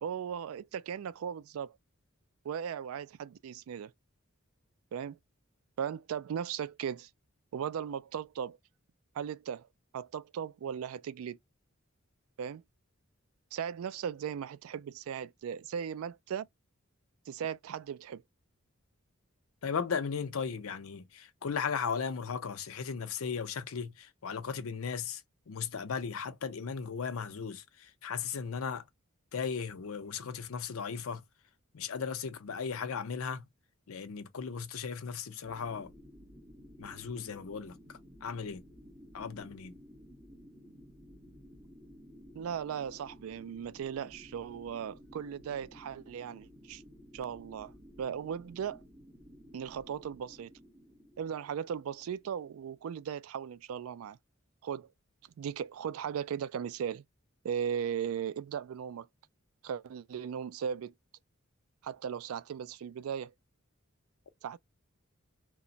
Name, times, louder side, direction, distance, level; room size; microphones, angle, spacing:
voice 1, 0.0-1.7 2.4-3.9 4.9-5.2 5.8-7.1 7.5-8.6 9.1-9.7 9.9-11.4 12.4-12.6 13.5-16.5 17.3-18.2 42.4-46.8 47.1-47.7 48.0-48.8 49.5-50.5 51.2-54.2 54.6-54.9 55.4-57.0 57.4-59.1 59.6-60.9 61.8-63.3 64.4-64.6, right 8 dB, 85° right, 0.3 m, -37 dB
voice 2, 19.6-25.2 25.5-28.8 29.3-31.2 31.7-33.4 33.9-35.9 36.8-37.8 38.2-38.6 39.1-39.8, left 6 dB, 85° left, 0.5 m, -36 dB
sound 1, 35.4-53.1, equal, 45° right, 1.5 m, -55 dB
2.8 x 2.2 x 2.6 m
head